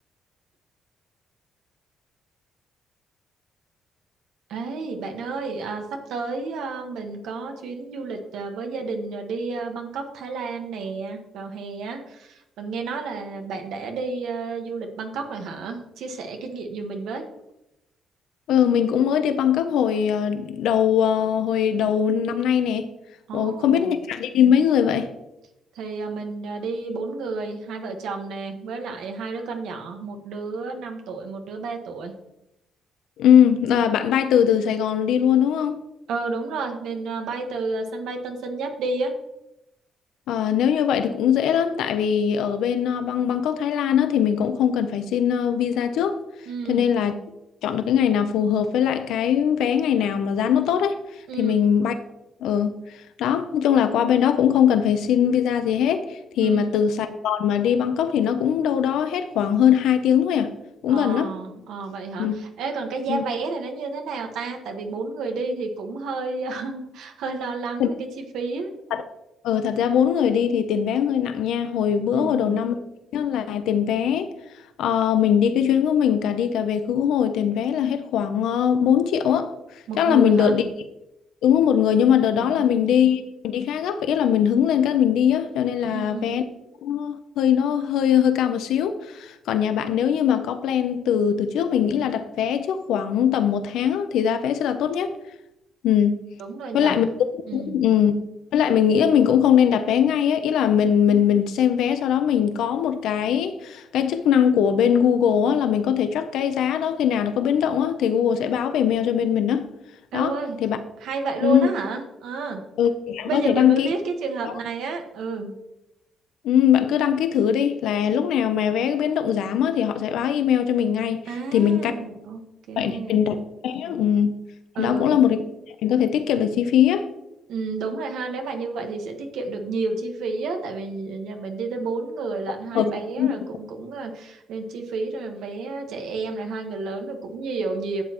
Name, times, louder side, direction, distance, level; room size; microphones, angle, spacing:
voice 1, 4.5-17.3 23.3-23.9 25.7-32.1 36.1-39.1 46.5-46.9 51.3-51.7 56.4-56.7 60.9-68.7 72.1-72.6 79.9-80.5 82.5-82.9 85.8-86.4 96.4-97.0 97.5-97.9 110.1-110.6 111.0-112.6 113.3-115.5 121.3-123.2 124.7-125.2 127.5-138.0, right 3 dB, 85° right, 1.4 m, -31 dB
voice 2, 18.5-22.9 23.3-25.1 33.2-35.8 40.3-46.2 46.7-47.1 47.6-51.0 51.4-51.9 52.4-60.5 60.8-61.3 62.2-62.3 63.1-63.2 67.8-67.9 68.9-69.0 69.4-72.7 73.1-74.3 74.8-79.5 80.0-80.6 81.4-86.4 86.8-95.1 95.8-96.2 96.7-97.1 97.5-98.1 98.5-109.7 110.1-110.3 110.6-110.8 111.4-111.7 112.8-113.9 114.4-114.5 116.4-121.2 121.5-121.9 122.8-123.4 123.6-124.3 124.8-125.4 125.7-127.1 132.7-132.9 133.2-133.3, left 8 dB, 85° left, 0.6 m, -21 dB
11.0 x 7.5 x 3.0 m
cardioid pair, 90°, 0 cm